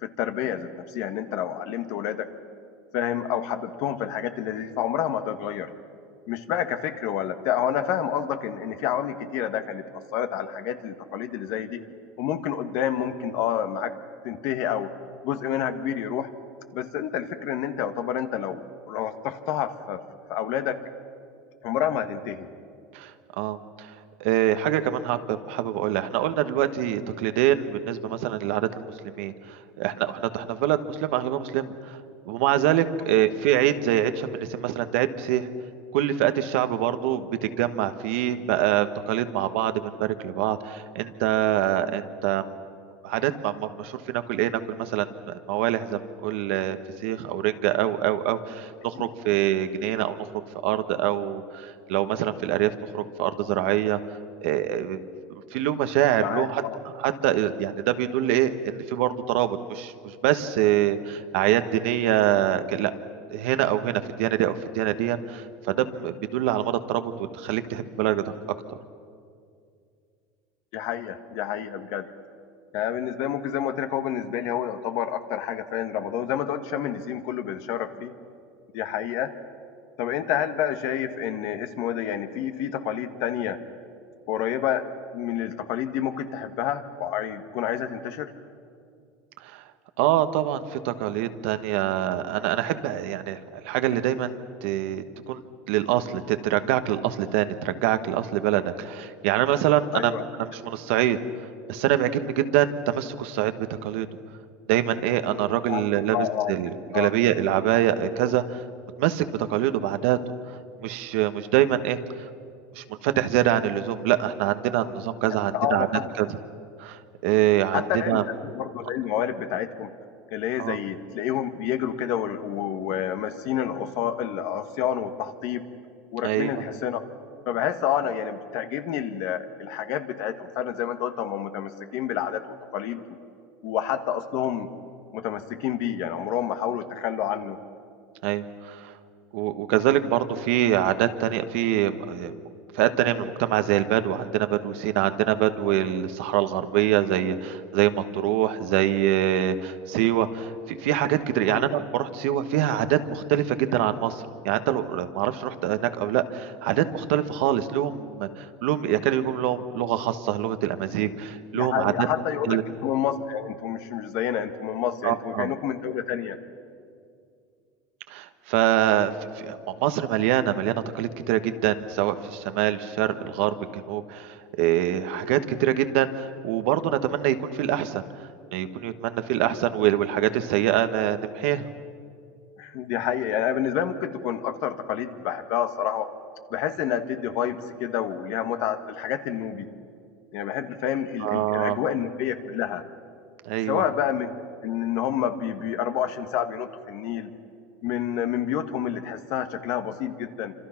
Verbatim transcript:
في التربية ذات نفسها، إن أنت لو علّمت ولادك فاهم، أو حببتهم في الحاجات اللي زي دي فعمرها ما هتتغيّر، مش بقى كفكر ولا بتاع، هو أنا فاهم قصدك إن إن في عوامل كتيرة دخلت أثّرت على الحاجات التقاليد اللي زي دي، وممكن قدّام ممكن آه معاك تنتهي أو جزء منها كبير يروح، بس أنت الفكرة إن أنت يعتبر أنت لو رسّختها في في أولادك عمرها ما هتنتهي. آه. آآ حاجة كمان حابب حابب أقولها، إحنا قُلنا دلوقتي تقليديًا بالنسبة مثلًا للعادات المسلمين، إحنا إحنا إحنا في بلد مسلمة، أغلبية مسلمة، ومع ذلك آآ في عيد زي عيد شم النسيم مثلًا، ده عيد مسيحي، كل فئات الشعب برضه بتتجمّع فيه، بقى تقاليد مع بعض، بنبارك لبعض، أنت أنت عادات م م مشهور فيه ناكل إيه، ناكل مثلًا موالح زي ما بنقول آه، فسيخ أو رِنجة أو، أو، أو، نخرج في جنينة أو نخرج في أرض أو لو مثلًا في الأرياف نخرج في أرض زراعية، آآ في له مشاعر، له معاك حتى آه. حتى آآ يعني ده بيدل إيه، إن في برضه ترابط مش مش بس آه، أعياد دينية ك لأ، هنا أو هنا، في الديانة دي أو في الديانة ديًّا، فده م بيدل على مدى الترابط وتخلّيك تحب بلدك أكتر. دي حقيقة، دي حقيقة بجد. يعني أنا بالنسبة لي ممكن زي ما قُلت لك هو بالنسبة لي هو يعتبر أكتر حاجة فعلًا رمضان، وزي ما أنت قُلت شم النسيم كلّه بيتشارك فيه، دي حقيقة. طَب أنت هل بقى شايف إن اسمه إيه ده، يعني في في تقاليد تانية قريّبة من التقاليد دي ممكن تحبها وعاي تكون عايزها تنتشر؟ آه طبعًا في تقاليد تانية أنا أنا أحب يعني الح الحاجة اللي دايمًا ت تكون للأصل، ت ترجّعك للأصل تاني، ترجّعك لأصل بلدك. يعني أنا مثلًا أنا أيوه. أنا مش من الصعيد، بس أنا بيعجبني جدًا تمسّك الصعيد بتقاليده. دايمًا إيه، أنا الراجل لابس آه، آه. الجلابية، العباية، كذا، متمسّك بتقاليده، بعاداته، مش مش دايمًا إيه، مش منفتح زيادة عن اللزوم، لأ إحنا عندنا النظام كذا، عندنا آه عادات كذا، آآ حتى عندنا العيلة برضه زي الموالد بتاعتهم، اللي هي آه، زي تلاقيهم بيجروا كده وال و وماسين العصا العصيان والتحطيب وراكبين أيوه، الحصينة، فباحس آه أنا يعني بتعجبني ال الحاجات بتاعتهم فعلًا زي ما أنت قُلت هم متمسكين بالعادات والتقاليد و وحتى أصلهم متمسكين بيه، يعني عمرهم ما حاولوا يتخلّوا عنه. أيوه. و وكذلك برضه في عادات تانية في آآ فئات تانية من المجتمع زي البدو، عندنا بدو سينا، عندنا بدو الصحرا الغربية زي زي مطروح، زي سيوة، في في حاجات كتير يعني أنا لمّا رُحت سيوة فيها عادات مختلفة جدًا عن مصر، يعني أنت لو ما أعرفش رُحت هناك أو لأ، عادات مختلفة خالص، ليهم ليهم يكاد يكون لهم لغة خاصة، لغة الأمازيغ، دي لهم حقيقة، عادات حتى يقول لك مختلفة. أنتم من مصر يعني أنتم مش مش زينا أنتم من مصر، يعني أنتم آه. كإنكم من دولة تانية. ف ف ف م مصر مليانة، مليانة تقاليد كتيرة جدًا، سواء في الشمال، الشرق، الغرب، الجنوب، آآ حاجات كتيرة جدًا، وبرضه نتمنى يكون في الأحسن، يكون يتمنى في الأحسن وال والحاجات السيئة ن نمحيها. دي حقيقة، يعني أنا بالنسبة لي ممكن تكون أكتر تقاليد باحبها الصراحة، باحس إنها بتدّي vibes كده وليها متعة، الحاجات النوبي، يعني باحب فاهم ال ال آه، الأجواء النوبية كلّها، أيوه، سواء بقى من من إن هم بي بي أربعة وعشرين ساعة بينطّوا في النيل، من من بيوتهم اللي تحسّها شكلها بسيط جدًا.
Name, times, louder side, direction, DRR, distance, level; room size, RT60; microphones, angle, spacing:
voice 1, 0.0-2.3 2.9-5.7 6.3-9.8 10.1-11.8 12.2-13.9 14.2-14.9 15.2-16.3 16.7-20.0 20.3-20.8 21.6-22.5 33.2-33.3 56.2-56.8 70.7-72.1 72.7-78.1 78.7-79.3 80.0-83.6 84.3-84.8 85.1-88.3 99.9-100.2 105.7-105.8 106.1-106.5 106.9-107.1 115.5-116.1 117.7-119.9 120.3-125.6 126.1-127.0 127.4-133.0 133.6-134.7 135.1-137.6 151.5-151.6 161.5-162.6 162.8-166.4 182.6-186.1 186.5-189.7 190.3-192.8 193.7-194.3 194.6-197.3 197.8-200.5, left 10 dB, 65° left, 9 dB, 1.5 m, -28 dB
voice 2, 23.4-23.9 24.2-32.0 32.2-35.5 35.9-42.5 43.0-46.8 47.0-50.2 50.6-54.0 54.4-55.0 55.5-56.6 57.0-62.9 63.3-67.1 67.4-68.2 89.4-89.6 90.0-93.4 93.6-95.4 95.7-101.2 101.7-104.1 104.7-108.6 109.0-110.2 110.8-112.0 112.7-116.3 116.8-117.8 118.1-118.2 120.6-120.8 126.2-126.5 138.2-138.9 139.3-142.3 142.7-162.1 162.5-162.6 165.0-165.5 168.1-169.1 169.4-178.0 178.5-181.6 191.2-191.8 193.4-193.8, right 12 dB, 80° right, 10 dB, 1.3 m, -25 dB
27.5 x 26.0 x 5.9 m, 2.3 s
supercardioid pair, 135°, 6 cm